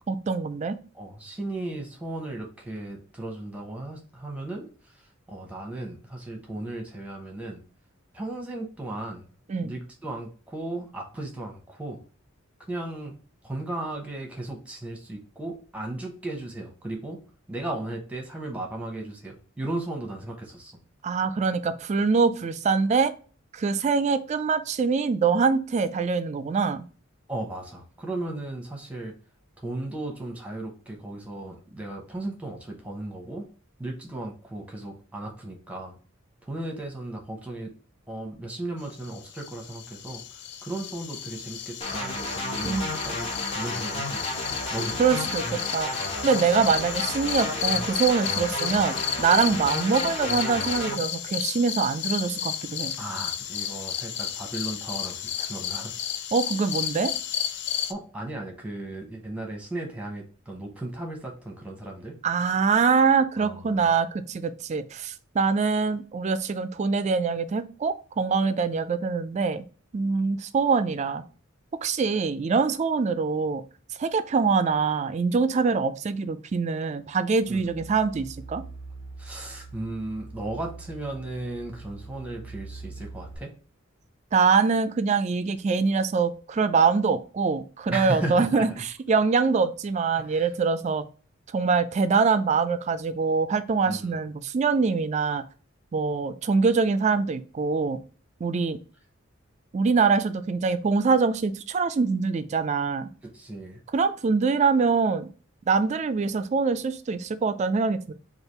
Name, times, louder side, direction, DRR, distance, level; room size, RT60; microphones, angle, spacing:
voice 1, 0.1-0.8 9.5-9.7 21.0-23.1 23.5-26.8 42.7-42.8 45.0-45.9 46.2-52.9 56.3-57.1 62.2-69.6 69.9-71.2 71.8-73.6 74.0-78.6 84.3-91.0 91.5-95.4 95.9-98.0 98.4-98.8 99.7-103.1 103.9-105.3 105.7-108.1, right 5 dB, 35° right, 11 dB, 0.3 m, -24 dB
voice 2, 0.9-7.6 8.1-9.2 9.6-12.0 12.7-13.2 13.4-17.2 17.5-20.7 27.3-29.1 29.6-33.4 33.8-36.0 36.5-37.7 38.1-43.2 43.5-45.2 49.5-49.7 53.0-55.9 57.9-62.2 63.4-63.8 77.5-77.6 79.2-83.5 87.9-88.6 90.1-90.5 93.8-94.2 103.2-103.8, right 1 dB, 5° right, 1 dB, 0.9 m, -36 dB
sound 1, 39.0-57.9, left 9 dB, 55° left, 0.3 m, -32 dB
sound 2, 41.8-51.0, left 1 dB, 30° left, 1.0 m, -32 dB
sound 3, 77.4-83.4, right 3 dB, 70° left, 1.4 m, -43 dB
3.4 x 2.4 x 4.5 m, 0.38 s
head